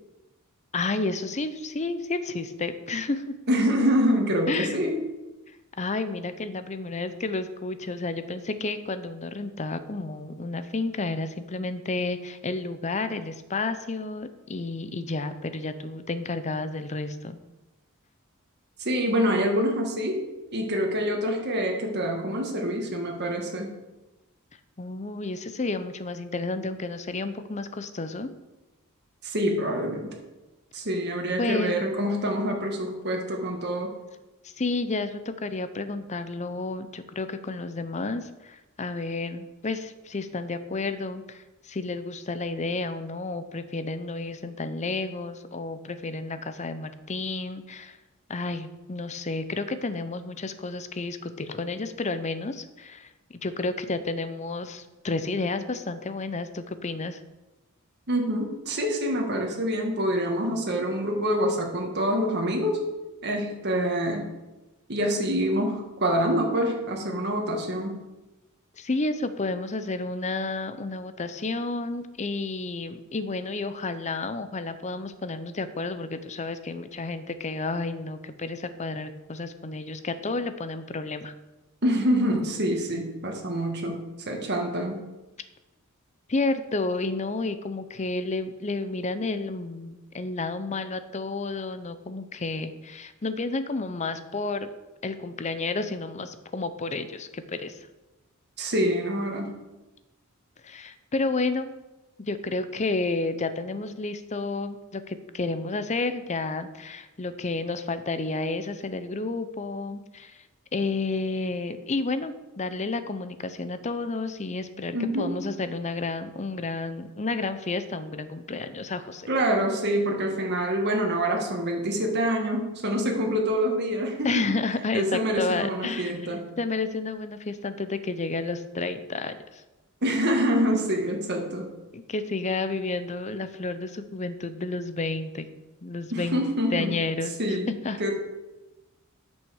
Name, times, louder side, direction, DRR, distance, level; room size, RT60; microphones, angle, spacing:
voice 1, 0.7-3.3 4.5-4.8 5.8-17.4 24.8-28.3 31.4-31.9 34.6-48.0 48.3-57.2 68.8-81.3 86.3-94.7 95.0-97.8 100.6-101.7 102.3-110.4 110.7-119.3 124.2-126.1 126.6-129.6 131.9-135.5 135.8-136.4 136.7-137.6 137.8-138.0, left 3 dB, 30° left, 11 dB, 0.6 m, -31 dB
voice 2, 3.5-5.0 18.8-20.2 20.5-23.7 29.2-30.1 30.7-33.9 58.1-62.8 63.2-64.3 64.9-68.0 81.8-85.0 98.6-99.5 114.9-115.4 119.3-124.4 124.9-126.4 130.0-131.7 136.1-137.0 137.4-137.7 138.0-138.1, equal, 50° right, 1 dB, 1.8 m, -26 dB
8.5 x 6.3 x 6.4 m, 1.1 s
head